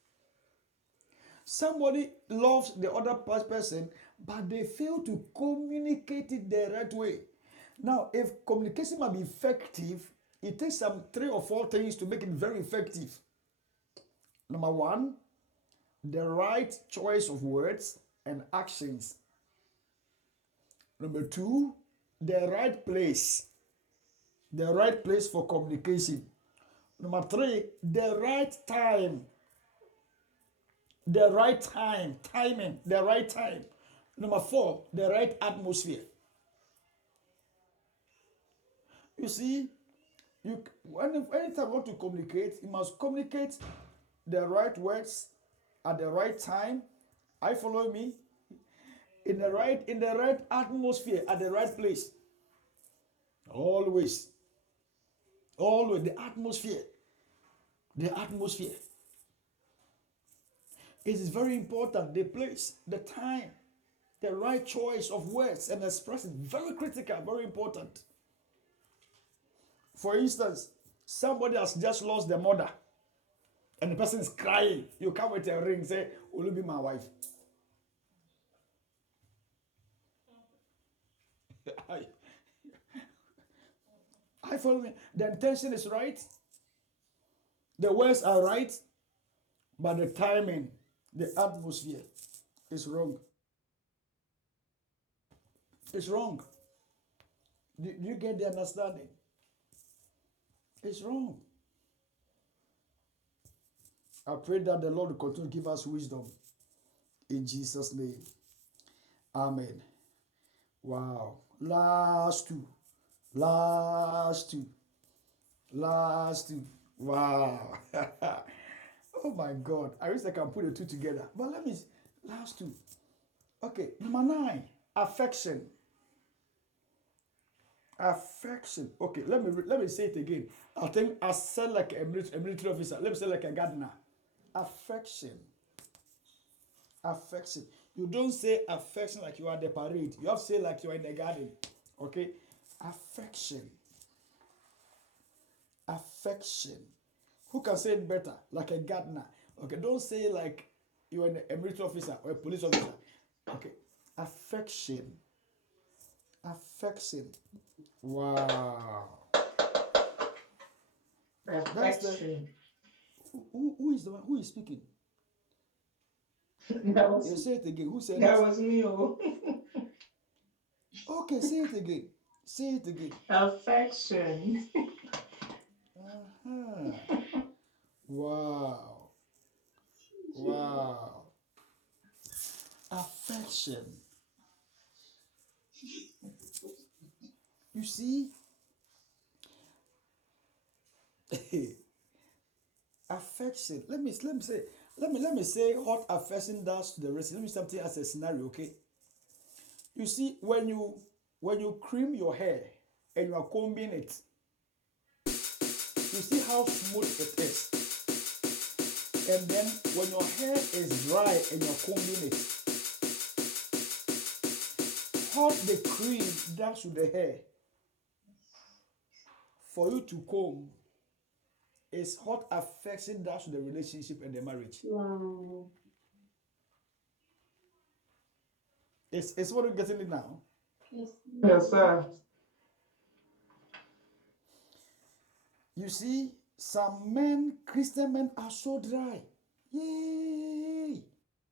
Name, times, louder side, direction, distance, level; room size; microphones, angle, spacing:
voice 1, 1.2-7.2 7.5-10.1 10.4-13.2 14.5-15.1 16.0-17.9 18.3-19.1 21.0-21.7 22.2-23.4 24.5-26.3 27.0-29.2 31.1-33.7 34.2-36.1 39.2-39.7 40.4-40.6 40.8-43.9 44.3-45.2 45.8-46.8 47.4-48.1 48.8-49.0 49.3-52.1 53.5-54.3 55.6-56.8 57.9-58.8 60.8-63.5 64.2-67.9 70.0-70.7 71.1-72.8 73.8-77.1 80.3-80.4 81.9-82.0 84.4-86.2 87.8-88.8 89.8-90.7 91.1-92.0 92.7-93.2 95.9-96.4 97.8-99.1 100.8-101.4 104.3-106.3 107.3-108.2 109.3-109.8 110.8-112.7 113.3-114.7 115.7-121.8 122.2-122.7 123.6-124.7 125.0-125.7 128.0-133.9 134.5-135.4 137.0-137.6 138.0-141.5 142.0-142.3 142.8-143.7 145.9-146.9 147.5-149.3 149.6-150.5 151.1-152.8 153.5-153.7 154.2-155.2 156.4-157.3 158.0-159.2 161.7-162.2 163.3-164.8 167.2-168.3 171.1-172.1 172.5-173.2 176.0-177.1 178.1-179.1 180.3-181.2 182.3-184.0 187.7-188.3 191.3-191.7 193.1-194.6 195.0-198.7 200.0-201.0 201.4-202.7 203.2-204.2 206.1-207.7 209.3-212.5 215.2-217.4 219.3-219.4 219.7-220.7 221.9-224.8 229.1-230.4 235.8-236.3 236.6-239.2 239.7-241.0, right 3 dB, 30° right, 0.4 m, -32 dB
voice 2, 159.3-160.3 161.5-162.4 166.6-167.3 168.1-169.8 173.3-174.9 175.4-175.5 176.9-177.4 231.4-232.0, right 2 dB, 55° right, 1.1 m, -27 dB
voice 3, 170.9-171.7 180.1-180.9 182.3-182.5 185.7-186.3 218.4-218.8 219.1-219.2 224.8-225.7 230.9-231.9, right 1 dB, 70° right, 0.7 m, -40 dB
sound 1, 205.3-216.5, left 4 dB, 45° left, 0.5 m, -34 dB
3.2 x 2.2 x 2.6 m
head